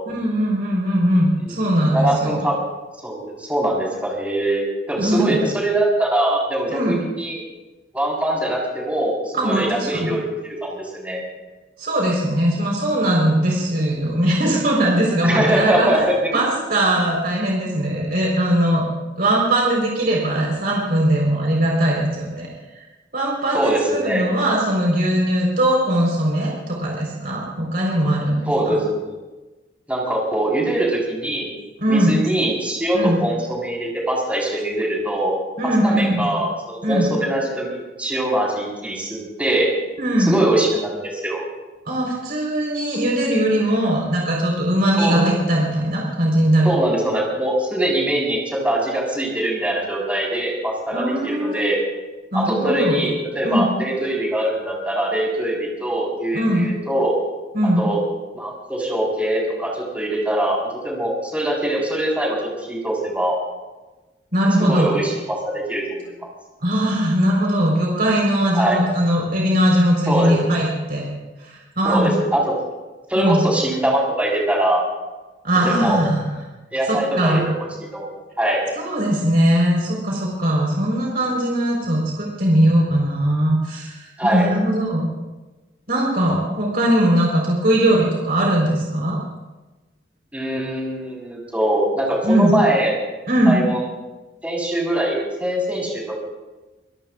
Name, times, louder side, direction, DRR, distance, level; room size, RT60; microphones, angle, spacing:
voice 1, 0.1-2.4 5.0-5.2 6.7-7.0 9.3-10.1 11.8-16.1 16.3-18.9 19.2-22.5 23.1-28.9 31.8-32.3 32.9-33.2 35.6-36.3 36.8-37.1 40.0-40.4 41.8-46.7 50.9-51.7 52.3-53.0 53.4-53.7 56.3-56.7 57.5-57.8 64.3-65.0 66.6-71.0 71.4-72.1 73.1-73.4 75.4-76.2 76.9-77.5 78.8-85.1 85.9-89.2 92.2-92.5 93.3-93.6, right 1 dB, 55° right, -3 dB, 4.3 m, -20 dB
voice 2, 1.9-2.5 3.0-7.4 7.9-11.2 15.2-16.4 23.5-24.3 28.5-29.1 29.9-31.5 31.9-35.3 35.6-39.7 40.3-41.4 45.0-45.2 46.6-51.8 52.3-57.2 57.8-58.0 58.3-60.6 60.8-62.4 62.7-63.4 64.7-66.1 68.5-68.8 70.1-70.6 71.8-72.4 73.1-74.8 75.6-76.0 76.7-78.6 84.2-84.5 90.3-93.0 93.5-93.8 94.4-96.1, right 1 dB, 10° right, -3 dB, 4.4 m, -22 dB
25.5 x 17.5 x 2.5 m, 1.1 s
head